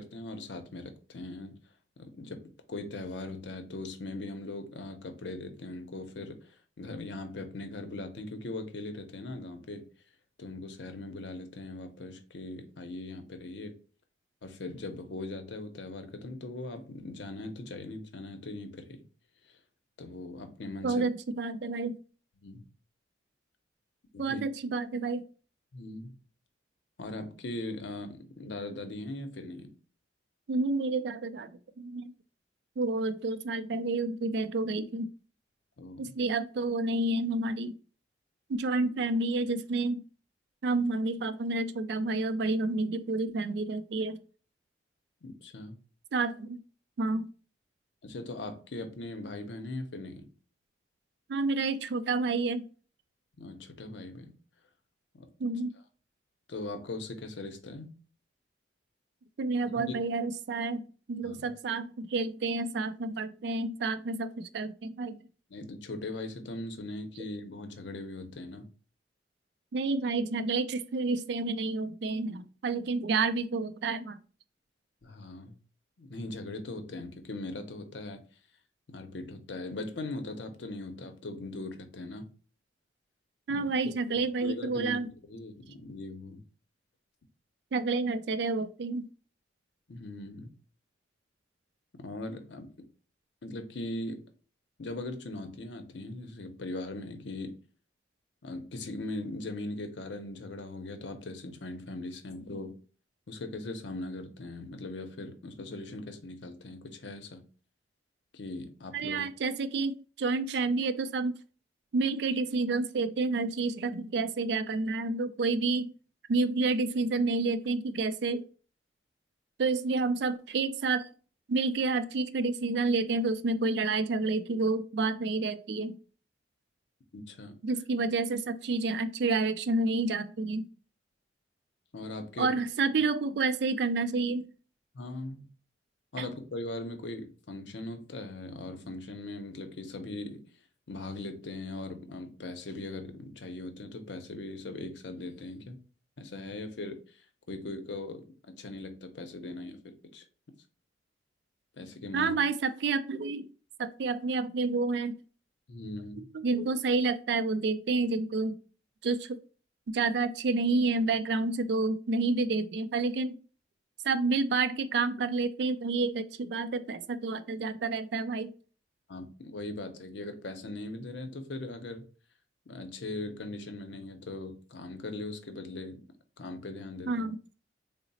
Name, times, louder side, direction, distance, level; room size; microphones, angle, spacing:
voice 1, 0.0-1.6 2.0-2.4 2.7-9.9 10.4-13.7 14.4-19.0 20.0-21.1 22.4-22.7 24.1-24.4 25.7-26.1 27.0-29.7 35.8-36.1 45.2-45.8 48.0-50.3 53.4-54.3 55.1-55.3 56.5-57.9 59.8-59.9 61.2-61.5 65.5-68.7 75.0-75.6 76.0-78.2 78.9-82.3 83.5-83.9 84.4-86.4 89.9-90.5 91.9-92.9 93.4-94.2 94.8-97.6 98.4-102.8 103.3-107.4 108.3-109.3 127.1-127.6 131.9-132.5 132.9-133.0 134.9-135.5 136.1-140.4 140.9-145.8 146.2-147.2 147.5-150.2 151.7-152.4 155.7-156.3 169.1-172.1 172.7-176.0 176.4-177.3, left 2 dB, 75° left, 0.6 m, -40 dB
voice 2, 20.8-22.0 24.2-25.2 30.5-31.5 31.8-32.1 32.8-35.1 36.0-37.8 38.5-40.0 40.6-44.2 46.1-46.6 47.0-47.3 51.3-52.7 55.4-55.7 59.4-65.2 69.7-74.2 83.5-85.1 87.7-89.1 108.9-111.4 111.9-115.9 116.3-118.5 119.6-121.1 121.5-126.0 127.6-130.7 132.4-134.5 136.2-136.3 152.1-153.5 153.8-155.2 156.4-158.6 159.0-159.4 159.9-163.4 164.0-168.5 177.1-177.4, right 3 dB, 65° right, 0.3 m, -29 dB
3.8 x 2.0 x 4.0 m
head